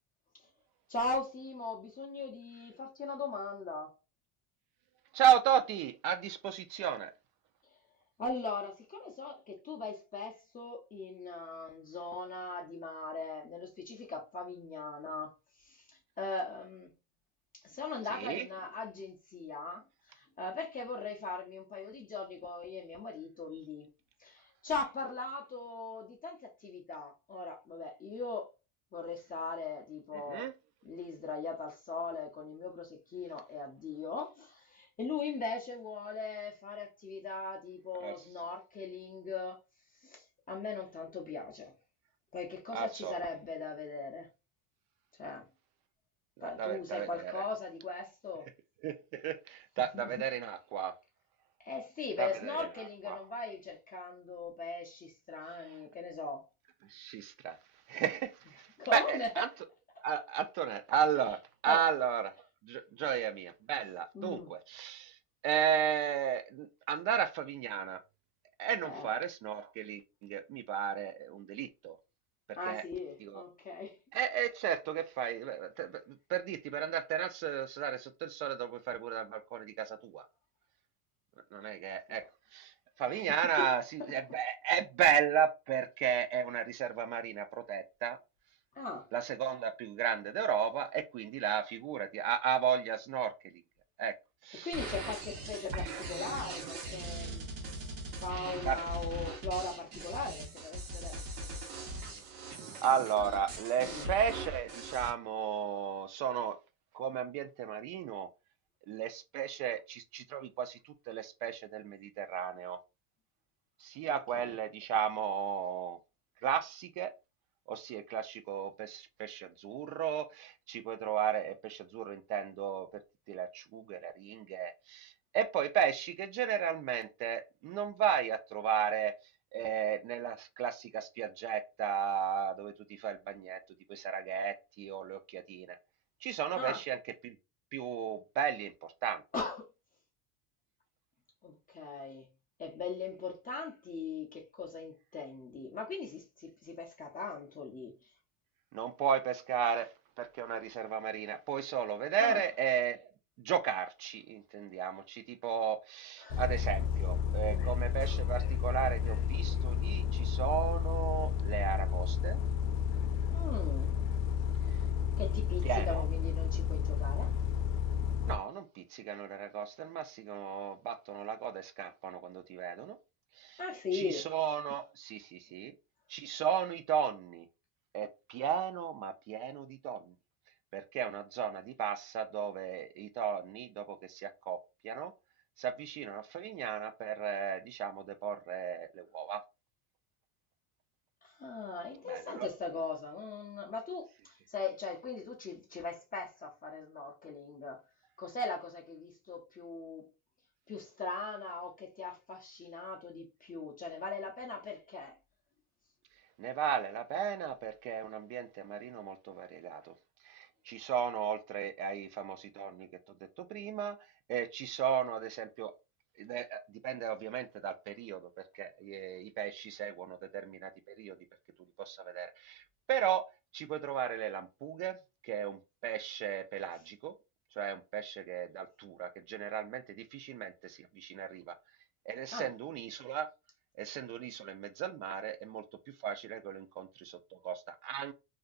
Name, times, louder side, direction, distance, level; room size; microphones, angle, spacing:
voice 1, 0.9-3.9 8.2-16.9 17.5-23.9 24.2-28.5 28.9-30.5 30.8-39.6 40.0-41.7 42.3-44.3 45.2-45.5 46.4-48.5 49.9-50.1 51.6-56.4 58.8-59.4 61.6-61.8 64.1-64.5 68.8-69.1 72.6-74.0 83.1-83.2 83.6-83.7 88.8-89.1 94.6-97.5 98.2-101.2 103.8-104.1 114.3-114.5 136.6-136.8 139.3-139.6 141.4-142.3 142.6-148.1 152.2-152.4 156.2-156.4 157.4-157.7 163.3-163.9 165.2-167.3 173.6-174.3 191.2-197.8 198.2-200.1 200.7-205.1 232.3-232.5, left 4 dB, 20° left, 0.4 m, -40 dB
voice 2, 5.1-7.1 18.1-18.5 30.3-30.5 38.0-38.1 42.7-43.2 46.4-47.4 48.8-51.0 52.2-52.6 53.1-53.2 56.9-57.6 57.9-59.5 60.0-62.3 62.6-65.2 65.4-68.0 68.6-72.0 72.5-72.8 73.2-73.4 74.1-80.3 81.5-82.2 82.5-88.2 89.1-93.6 94.0-94.1 94.4-94.9 95.7-96.1 98.6-98.8 102.2-102.5 102.8-106.6 106.9-108.3 108.9-112.8 113.8-116.0 116.4-117.1 117.7-123.0 123.3-129.1 129.5-133.6 133.9-135.8 136.2-137.0 137.2-137.4 137.7-139.2 148.7-153.1 153.4-162.4 165.6-166.0 168.3-173.0 173.4-173.6 173.9-175.7 176.1-177.5 177.9-180.1 180.7-184.6 184.8-185.1 185.6-189.4 192.1-192.5 206.4-209.9 210.2-212.9 213.2-214.0 214.3-215.7 216.2-218.3 218.6-221.2 221.8-223.3 223.5-225.0 225.2-227.1 227.6-231.6 232.1-233.3 233.8-235.6 236.0-238.1, right 9 dB, 60° right, 0.5 m, -34 dB
sound 1, 94.7-105.1, right 1 dB, 90° right, 1.1 m, -41 dB
Bus, 156.3-168.4, left 8 dB, 85° left, 0.5 m, -31 dB
2.5 x 2.2 x 2.5 m
supercardioid pair, 120°, 45 cm